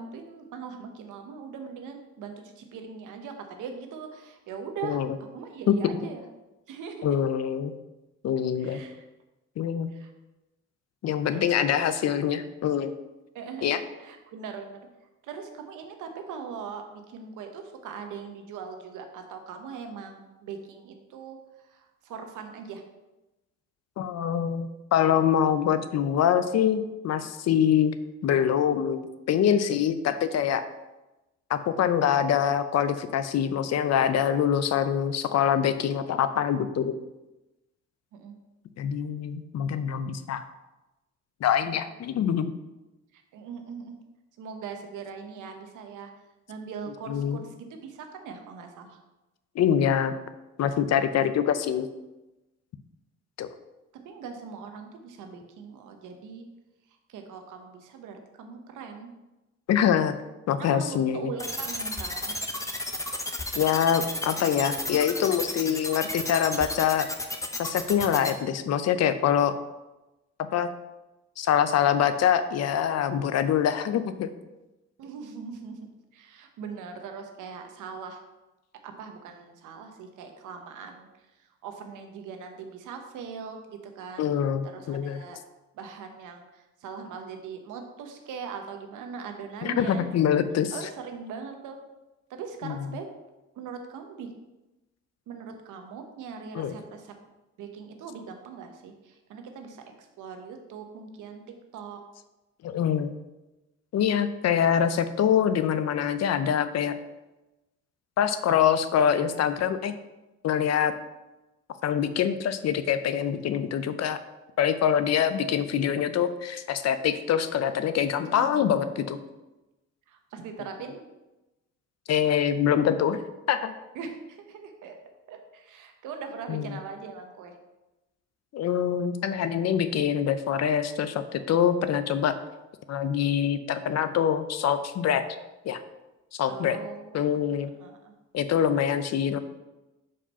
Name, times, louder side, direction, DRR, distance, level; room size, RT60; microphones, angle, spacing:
voice 1, 0.0-5.0 5.3-6.2 6.7-7.1 8.6-9.0 9.9-10.1 11.3-11.8 13.3-13.7 14.0-14.9 15.2-22.8 38.1-38.3 41.7-41.8 43.1-44.0 44.4-46.1 46.5-49.0 53.9-56.5 57.1-59.1 60.6-62.3 75.0-75.8 76.1-78.2 78.8-81.1 81.4-84.3 84.6-85.4 85.7-90.1 90.7-91.8 92.3-93.1 93.6-94.3 95.3-97.1 97.6-101.4 101.7-102.0 118.2-118.7 120.1-121.0 123.9-125.0 125.3-127.5 136.5-137.5 137.8-138.1, right 6 dB, 85° right, 5 dB, 1.0 m, -41 dB
voice 2, 7.0-7.7 8.2-8.8 9.6-9.9 11.0-12.9 13.6-13.8 24.0-27.9 28.2-30.6 31.5-37.0 38.8-40.4 41.4-42.5 47.1-47.4 49.6-50.1 50.6-51.9 53.4-53.5 59.7-60.2 60.5-61.3 63.6-67.1 67.6-69.6 70.5-70.7 71.4-74.3 84.2-85.2 89.6-90.7 92.6-92.8 96.5-96.8 102.6-103.1 103.9-106.9 108.2-109.9 110.4-110.9 111.8-114.2 114.6-119.2 122.1-123.2 123.5-123.7 126.5-126.7 128.5-132.4 132.9-135.2 135.6-135.8 136.4-136.8 137.1-137.7 138.3-139.4, left 9 dB, 60° left, 11 dB, 0.6 m, -24 dB
sound 1, 61.4-68.3, left 1 dB, 10° left, 0.7 m, -32 dB
5.0 x 4.3 x 5.4 m, 1.0 s
cardioid pair, 90°, 30 cm